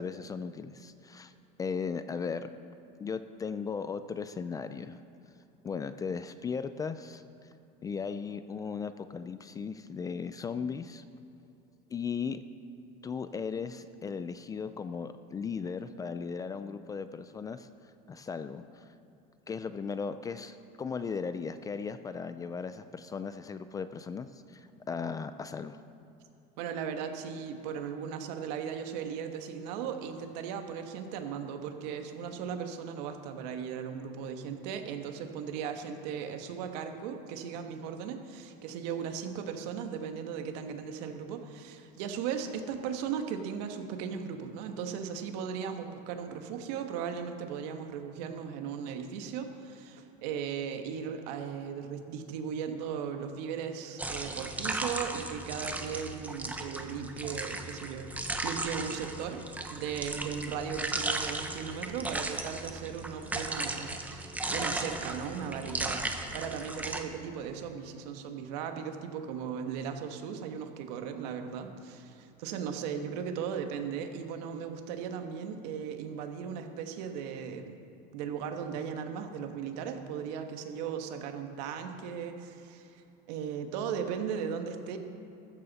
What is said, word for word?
a veces son útiles. Eh, a ver, yo tengo otro escenario. Bueno, te despiertas y hay un apocalipsis de zombies y tú eres el elegido como líder para liderar a un grupo de personas a salvo. ¿Qué es lo primero? ¿Qué es, ¿Cómo liderarías? ¿Qué harías para llevar a esas personas, a ese grupo de personas, a, a salvo? Bueno, la verdad, si por algún azar de la vida yo soy el líder designado, intentaría poner gente al mando, porque una sola persona no basta para liderar un grupo de gente. Entonces pondría gente suba a cargo, que sigan mis órdenes, que se lleve unas cinco personas, dependiendo de qué tan grande sea el grupo. Y a su vez, estas personas que tengan sus pequeños grupos, ¿no? Entonces así podríamos buscar un refugio, probablemente podríamos refugiarnos en un edificio, Eh, ir eh, distribuyendo los víveres eh, por piso y que cada quien eh, limpie, limpie un sector de, de un radio de un kilómetro para tratar de hacer una, una cerca, ¿no? Una barricada. Ahora también depende de qué tipo de zombies. Si son zombies rápidos, tipo como el de Last of Us, hay unos que corren, la verdad. Entonces, no sé, yo creo que todo depende. Y bueno, me gustaría también eh, invadir una especie de... del lugar donde hayan armas de los militares. Podría, qué sé yo, sacar un tanque, eh, todo depende de dónde esté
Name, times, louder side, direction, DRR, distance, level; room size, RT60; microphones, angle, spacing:
voice 1, 0.0-1.3 1.6-2.5 3.0-5.0 5.6-7.2 7.8-11.0 11.9-12.4 13.0-17.7 18.1-18.8 19.5-25.8, left 5 dB, 15° left, 12 dB, 0.3 m, -37 dB
voice 2, 26.6-59.4 59.7-77.7 78.1-85.0, right 7 dB, 80° right, 6 dB, 1.4 m, -37 dB
sound 1, 54.0-67.0, right 2 dB, 5° right, 0.8 m, -36 dB
14.5 x 13.5 x 4.1 m, 2.8 s
cardioid pair, 145°, 21 cm